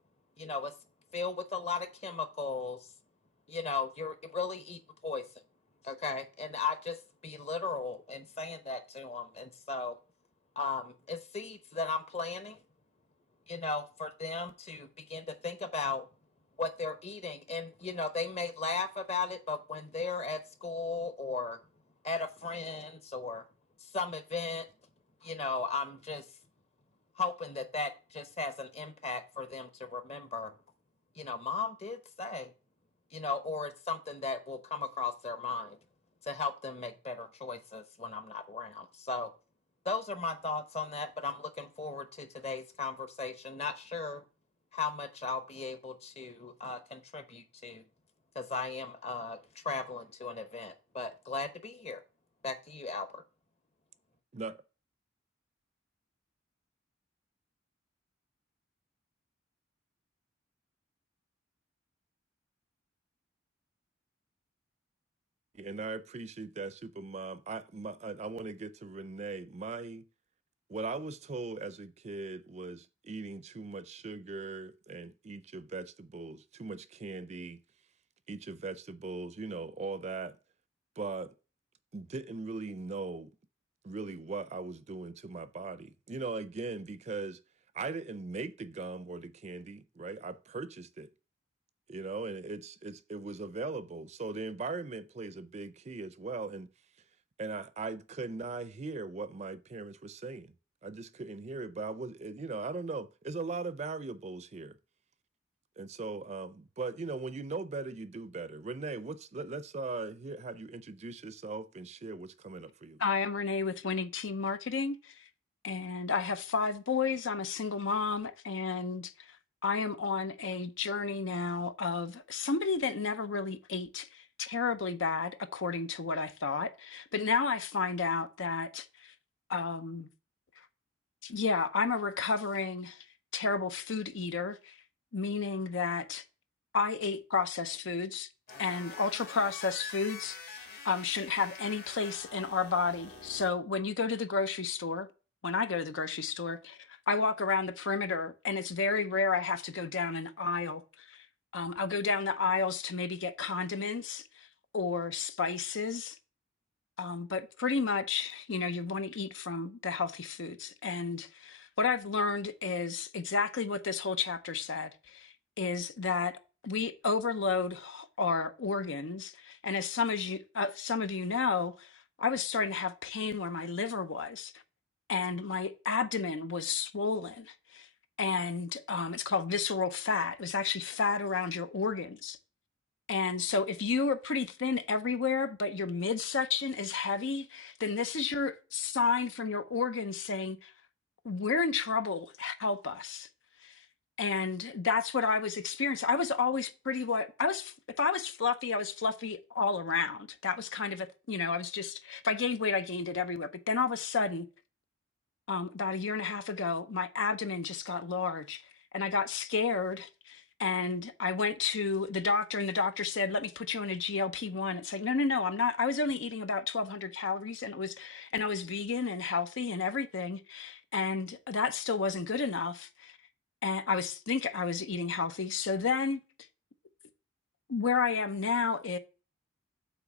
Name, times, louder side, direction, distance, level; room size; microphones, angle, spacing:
voice 1, 0.4-0.7 1.1-2.9 3.5-5.2 5.8-9.9 10.6-12.6 13.5-16.1 16.6-21.6 22.0-23.4 23.8-24.7 25.2-26.2 27.2-30.6 31.2-32.5 33.1-35.8 36.2-39.3 39.8-44.2 44.7-47.8 48.3-52.0 52.4-53.2, left 4 dB, 35° left, 0.9 m, -36 dB
voice 2, 65.5-70.1 70.7-77.6 78.3-80.4 81.0-81.3 81.9-83.4 83.8-87.4 87.7-91.1 91.9-96.7 97.4-100.5 100.8-104.8 105.8-113.0, right 3 dB, 35° right, 0.4 m, -39 dB
voice 3, 113.0-115.1 115.6-119.1 119.6-129.1 129.5-130.1 131.2-133.0 133.3-134.7 135.1-136.2 136.7-138.3 138.6-145.1 145.4-150.8 151.1-151.3 151.5-154.2 154.7-156.2 157.0-166.4 166.6-171.9 172.2-174.5 175.1-177.9 178.2-182.4 183.1-190.7 191.2-193.3 193.6-193.7 194.2-204.5 205.5-208.6 208.9-223.1 223.6-226.2 227.7-229.0, left 5 dB, 85° left, 0.6 m, -31 dB
sound 1, 138.5-143.5, left 4 dB, 55° left, 1.8 m, -46 dB
8.0 x 3.1 x 5.9 m
head